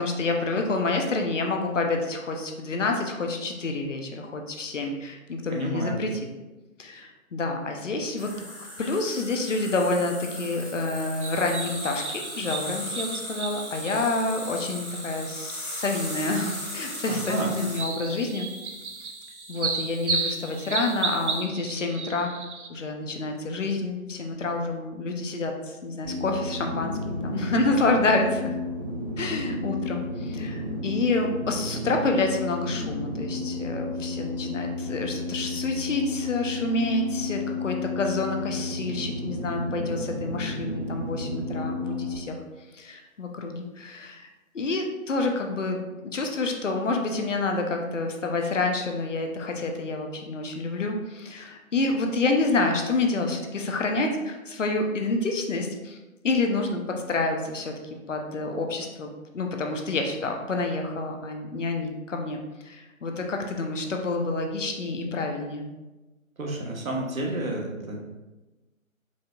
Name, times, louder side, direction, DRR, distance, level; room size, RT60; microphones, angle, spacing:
voice 1, 0.0-6.1 6.8-8.5 8.8-18.5 19.5-22.3 22.7-28.6 29.2-42.4 42.7-44.3 44.5-45.8 46.1-56.0 56.2-57.7 58.1-65.7, left 3 dB, 60° left, 3 dB, 0.8 m, -28 dB
voice 2, 5.5-6.0 17.1-17.5 66.4-68.0, right 1 dB, 70° right, -1 dB, 1.2 m, -30 dB
sound 1, 8.2-21.4, left 1 dB, 10° left, 1.2 m, -39 dB
sound 2, 11.2-22.7, right 4 dB, 85° right, 0.7 m, -35 dB
sound 3, 26.0-42.2, left 2 dB, 25° right, 0.9 m, -32 dB
5.0 x 3.9 x 2.3 m, 1.1 s
figure-of-eight pair, 170°, 42 cm